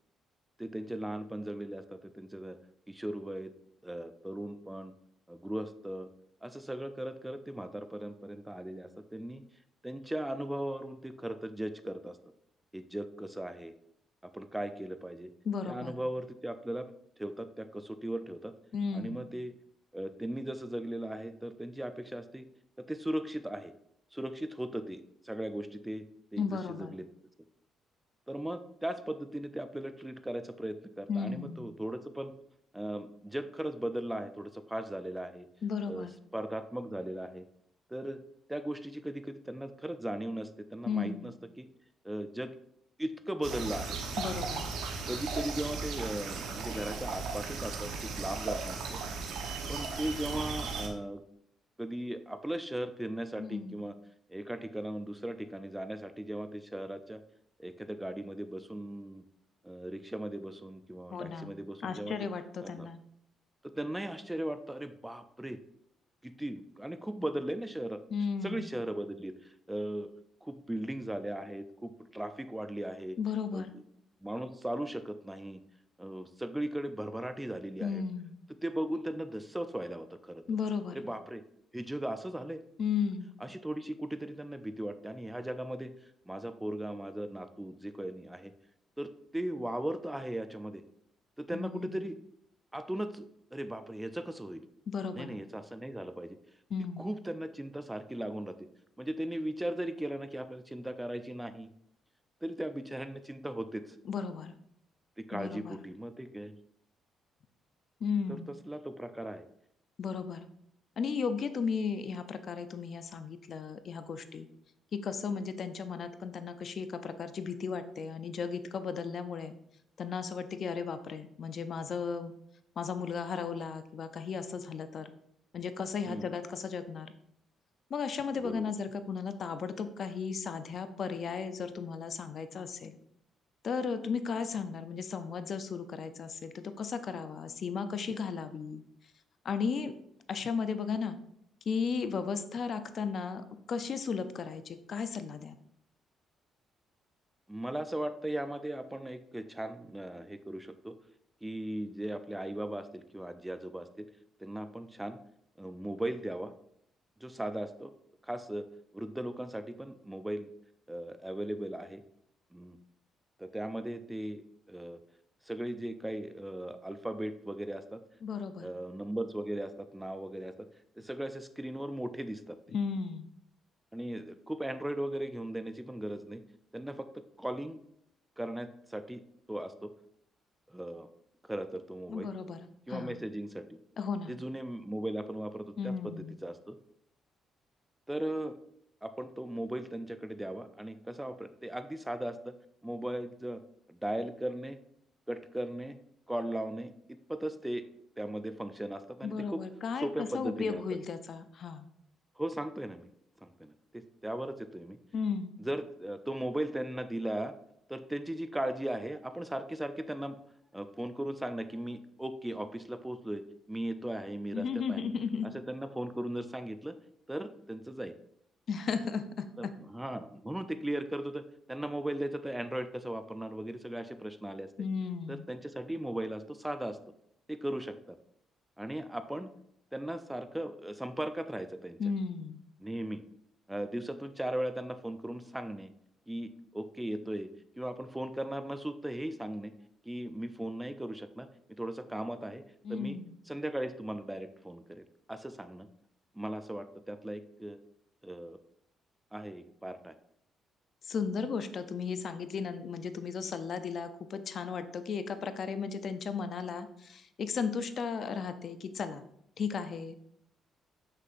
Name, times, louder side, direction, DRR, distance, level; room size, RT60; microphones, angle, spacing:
voice 1, 0.6-2.6 2.9-3.5 3.8-4.9 5.3-6.1 6.4-9.4 9.8-12.2 12.7-13.7 14.2-15.3 15.6-16.9 17.2-18.5 18.9-19.5 19.9-22.4 22.8-23.7 24.1-26.1 26.3-27.0 28.3-32.3 32.7-35.5 35.9-36.1 36.3-37.5 37.9-38.2 38.5-41.7 42.0-42.6 43.0-44.0 45.1-49.0 49.7-51.2 51.8-53.9 54.3-57.2 57.6-59.2 59.6-62.1 62.6-62.9 63.7-65.6 66.2-68.0 68.4-70.1 70.4-73.2 73.5-73.8 74.2-75.6 76.0-78.0 78.6-80.4 80.9-81.4 81.7-82.6 83.4-85.9 86.3-88.5 89.0-90.8 91.4-92.2 92.7-94.7 95.1-96.4 97.0-98.7 99.0-101.7 102.4-104.0 105.2-106.6 108.3-108.4 108.7-109.5 126.1-126.3 128.4-128.7 147.5-151.0 151.4-154.1 154.4-155.2 155.6-156.5 157.2-157.9 158.2-158.6 158.9-160.5 160.9-162.0 162.5-162.8 163.4-164.4 164.7-165.0 165.5-168.0 168.6-170.7 171.0-172.6 173.9-176.4 176.7-177.1 177.4-177.8 178.4-179.2 179.5-179.9 180.7-181.1 181.4-182.3 182.9-183.6 184.3-186.8 188.1-188.6 189.0-192.6 192.8-193.6 193.9-194.8 195.3-196.0 196.3-196.9 197.3-197.8 198.2-199.6 199.9-201.0 202.4-203.1 203.4-205.0 205.6-207.5 207.9-210.4 210.7-213.4 213.7-215.0 215.4-217.0 217.3-218.1 219.6-221.4 221.7-224.7 225.3-227.0 227.5-228.2 228.8-229.5 229.9-232.0 232.8-233.2 233.7-235.9 236.3-237.5 237.8-239.8 240.0-242.6 242.9-243.2 243.5-245.0 245.3-245.9 246.3-247.8 248.2-248.6 249.3-250.1, right 1 dB, 10° right, 10 dB, 0.4 m, -37 dB
voice 2, 15.4-15.9 18.7-19.2 26.4-27.0 31.1-31.7 35.6-36.1 40.9-41.3 44.2-44.7 53.4-53.8 61.1-61.5 61.8-63.0 68.1-68.7 73.2-73.7 77.8-78.3 80.5-81.0 82.8-83.3 91.5-92.0 94.9-95.4 96.7-97.1 104.1-104.6 105.3-105.8 108.0-108.5 110.0-110.5 111.0-114.5 114.9-119.5 120.0-122.3 122.8-125.1 125.5-127.1 127.9-133.0 133.6-138.8 139.4-139.9 140.3-141.2 141.7-145.6 168.2-168.7 172.7-173.3 182.1-182.6 182.9-183.2 184.0-184.4 185.8-186.4 199.2-201.9 205.1-205.6 214.5-215.5 218.7-219.7 224.8-225.4 232.0-232.6 242.8-243.3 251.0-259.2 259.6-260.3, left 5 dB, 55° left, 10 dB, 0.5 m, -35 dB
sound 1, 43.4-50.9, right 4 dB, 80° right, 1.0 m, -36 dB
7.5 x 6.5 x 2.6 m, 0.73 s
cardioid pair, 90°, 0 cm